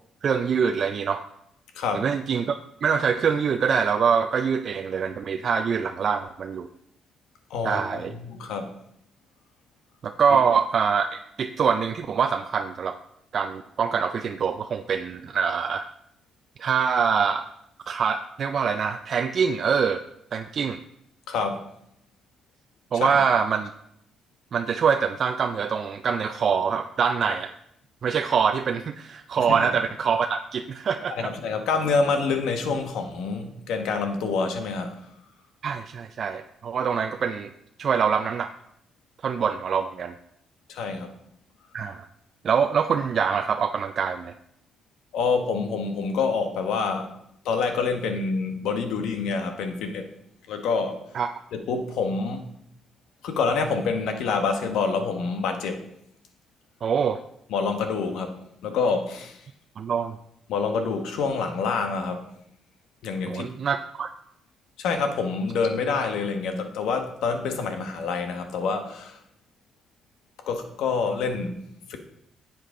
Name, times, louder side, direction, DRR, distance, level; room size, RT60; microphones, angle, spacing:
voice 1, 0.2-1.2 1.9-6.7 7.6-8.1 10.0-13.0 13.3-15.9 16.6-17.5 17.9-20.0 20.3-20.8 22.9-23.7 24.5-27.5 28.0-31.3 35.6-37.5 37.8-38.5 39.2-40.1 41.7-42.1 42.4-44.3 51.1-51.3 56.8-57.2 59.8-60.2 63.3-64.1, right 6 dB, 55° right, 7 dB, 0.5 m, -24 dB
voice 2, 1.7-2.1 7.5-8.7 21.3-21.7 22.9-23.1 29.4-29.7 31.1-35.0 40.7-41.1 45.1-47.1 47.4-50.1 50.5-51.0 51.5-52.5 53.2-55.8 57.5-59.4 60.5-62.3 63.0-63.4 64.8-69.2 70.5-71.6 71.9-72.0, left 4 dB, 85° left, 6 dB, 1.3 m, -27 dB
9.9 x 7.8 x 3.8 m, 0.74 s
cardioid pair, 90°, 0 cm